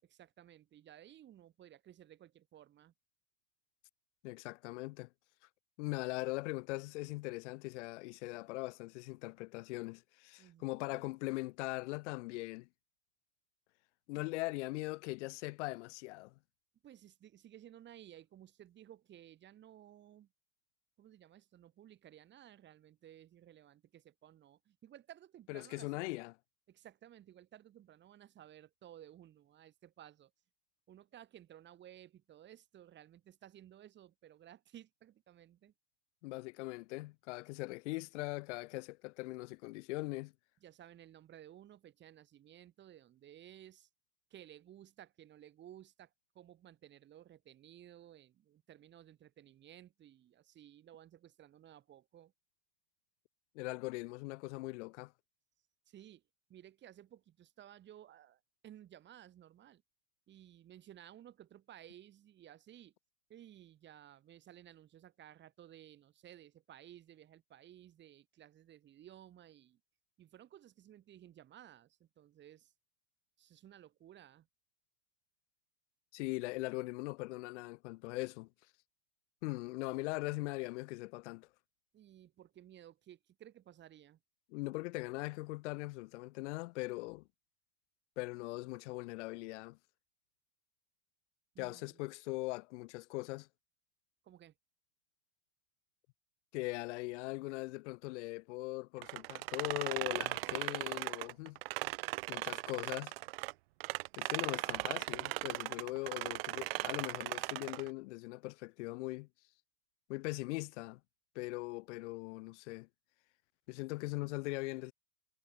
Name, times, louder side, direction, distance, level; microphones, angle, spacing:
voice 1, 0.0-2.9 10.4-11.1 16.8-20.3 21.0-26.1 26.7-30.3 30.9-35.7 40.6-43.9 44.3-52.3 55.9-56.2 56.5-59.8 60.3-62.9 63.3-69.8 70.2-72.7 73.4-74.5 81.9-84.2 91.5-92.0 94.2-94.5, right 11 dB, 25° right, 4.4 m, -57 dB
voice 2, 4.2-5.1 5.8-12.7 14.1-16.3 25.5-26.3 36.2-40.3 53.5-55.1 76.1-78.5 79.4-81.5 84.5-87.2 88.2-89.8 91.6-93.5 96.5-101.6 102.3-103.1 104.2-109.3 110.1-111.0 111.3-112.9 113.7-114.9, left 22 dB, 50° left, 1.5 m, -40 dB
sound 1, 99.0-103.5 103.8-107.9, right 21 dB, 45° right, 0.4 m, -38 dB
supercardioid pair, 150°, 44 cm